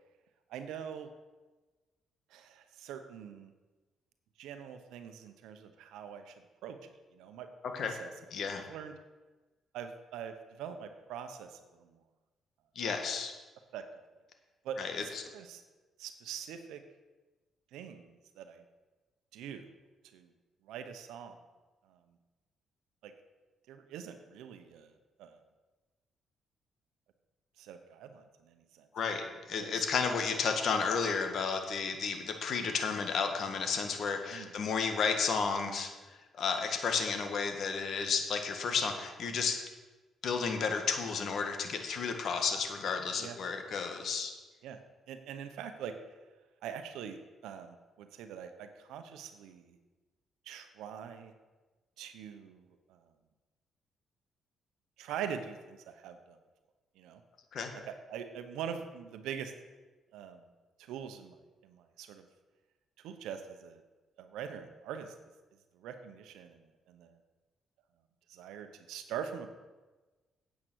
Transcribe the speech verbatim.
I know certain general things in terms of how I should approach it, you know, my Okay. processes. Yeah. I've learned I've I've developed my process a little more Yes. uh, effectively. But Right, as far it's as specific things that I do to write a song, um, like there isn't really a, a, a set of guidelines in any sense. Right. It, it's kind of what you touched on earlier about the the the predetermined outcome in a sense where the Mm, more you write songs, uh, expressing in a way that it is like your first song, you're just building better tools in order to get through the process regardless of yeah, where it goes. yeah. And and in fact, like I actually um, would say that I, I consciously try to um, try to do things I have done before. You know, Okay. like I, I, I one of the biggest um, tools in my in my sort of tool chest as a, a writer and artist is, is the recognition and, and the um, desire to start from a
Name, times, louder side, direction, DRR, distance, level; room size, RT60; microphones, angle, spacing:
voice 1, 0.5-1.1 2.3-3.5 4.4-7.5 7.7-8.1 8.5-8.9 9.7-11.9 13.7-13.8 14.6-15.6 16.0-16.8 17.7-18.6 19.3-19.6 20.1-20.3 20.6-21.3 21.9-22.0 23.0-23.1 23.7-25.4 27.6-28.9 29.1-29.3 29.6-29.8 34.3-34.5 43.2-43.4 44.6-44.8 45.1-45.9 46.6-49.8 50.4-51.3 52.0-53.0 55.0-56.4 57.0-57.2 57.8-59.5 60.1-60.5 60.8-62.2 63.0-63.8 64.2-65.1 65.7-66.6 66.9-67.2 68.3-69.5, right 8 dB, 90° right, 8 dB, 0.9 m, -44 dB
voice 2, 8.3-8.6 12.8-13.3 14.8-15.0 28.9-35.9 36.3-39.6 40.2-44.3 57.5-57.7, left 5 dB, 60° left, 5 dB, 1.7 m, -32 dB
8.9 x 8.3 x 6.4 m, 1.2 s
cardioid pair, 90°, 0 cm